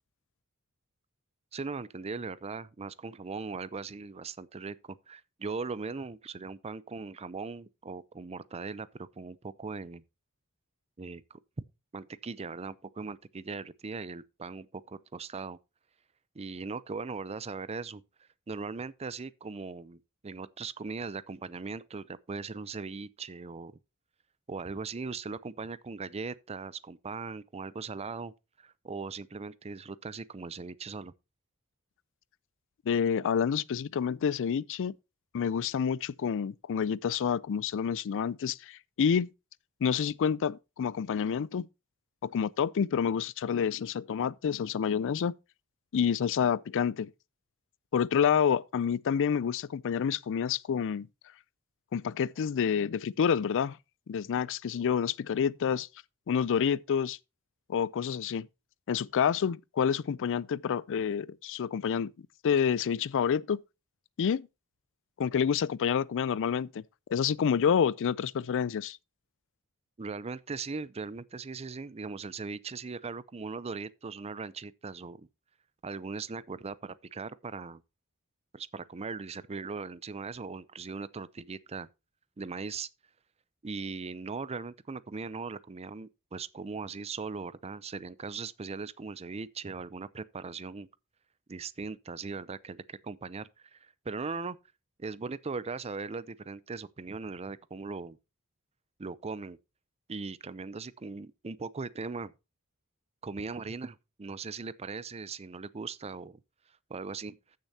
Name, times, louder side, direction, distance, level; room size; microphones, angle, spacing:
voice 1, 1.5-10.0 11.0-11.4 11.9-15.6 16.3-18.0 18.5-23.7 24.5-28.3 28.6-31.1 70.0-75.3 75.8-77.8 78.5-81.9 82.4-82.9 83.6-90.9 91.5-94.6 95.0-98.2 99.0-99.6 100.1-102.3 103.2-106.4 106.9-107.4, right 4 dB, 30° right, 0.5 m, -39 dB
voice 2, 32.9-34.9 35.3-39.3 39.8-41.7 42.2-45.3 45.9-47.1 47.9-51.1 51.9-53.8 54.1-55.9 56.3-57.2 57.7-58.5 58.9-62.1 62.4-63.6 64.2-64.5 65.2-66.8 67.1-69.0, left 7 dB, 60° left, 0.4 m, -28 dB
14.5 x 6.6 x 2.8 m
head